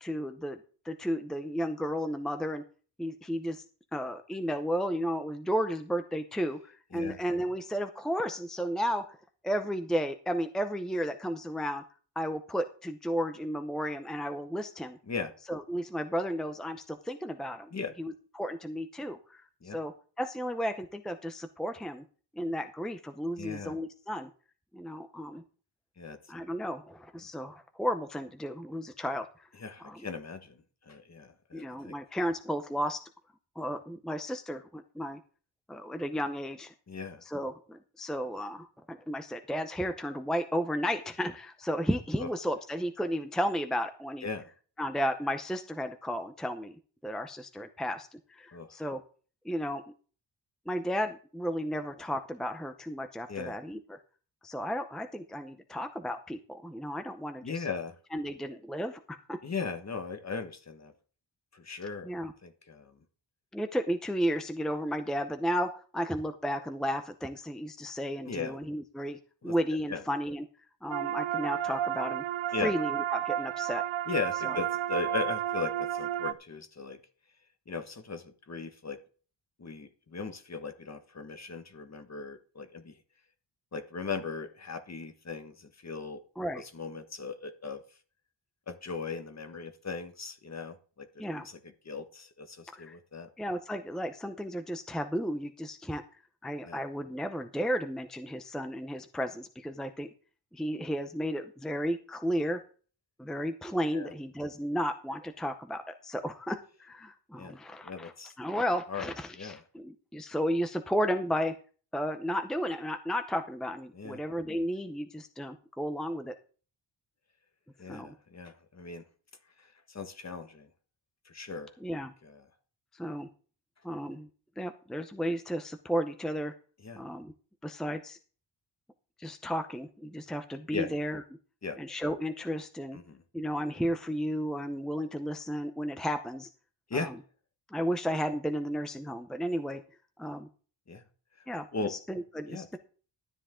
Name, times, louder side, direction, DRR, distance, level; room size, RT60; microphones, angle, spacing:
voice 1, 0.0-2.6 3.0-3.6 3.9-9.2 9.4-11.8 12.2-15.0 15.5-17.7 18.0-22.0 22.3-24.3 24.7-25.4 26.3-29.5 29.8-30.1 31.5-33.0 33.6-35.2 35.7-36.7 37.2-44.3 44.8-46.8 47.0-49.0 49.4-49.8 50.7-54.0 54.4-57.7 58.1-59.4 62.0-62.3 63.5-70.4 70.8-72.2 72.6-73.8 74.4-74.6 86.4-86.6 91.2-91.5 92.7-93.0 93.4-96.0 96.4-100.1 100.5-102.6 103.2-111.5 111.9-116.3 117.9-118.1 121.8-122.1 122.9-123.3 123.8-124.3 124.6-126.5 127.0-127.3 127.6-128.2 129.2-131.2 131.8-133.0 133.3-136.5 136.9-137.2 137.7-139.8 140.2-140.5 141.5-142.8, equal, ahead, 7 dB, 0.7 m, -33 dB
voice 2, 23.4-23.7 26.0-26.4 29.6-30.5 30.9-31.9 36.9-37.2 42.2-42.3 44.2-44.5 48.5-48.7 53.3-53.6 57.4-57.9 59.4-60.9 61.5-62.9 68.2-68.6 69.4-69.5 69.9-70.0 72.5-72.7 74.1-77.0 77.7-79.0 79.6-82.9 83.7-86.2 86.5-87.8 88.7-91.1 91.4-91.6 91.8-93.3 96.6-96.8 103.9-104.1 107.4-107.6 107.8-108.3 108.9-109.1 109.3-109.6 113.9-114.2 117.8-119.0 119.9-120.7 121.3-121.7 122.2-122.4 126.8-127.0 130.7-130.9 131.6-131.8 132.9-133.2 136.9-137.1 140.9-141.0 141.7-141.9 142.5-142.8, left 4 dB, 35° left, 8 dB, 1.4 m, -38 dB
sound 1, 70.9-76.3, right 11 dB, 80° right, 0.7 m, -32 dB
12.5 x 10.0 x 3.7 m, 0.39 s
wide cardioid pair, 135°, 46 cm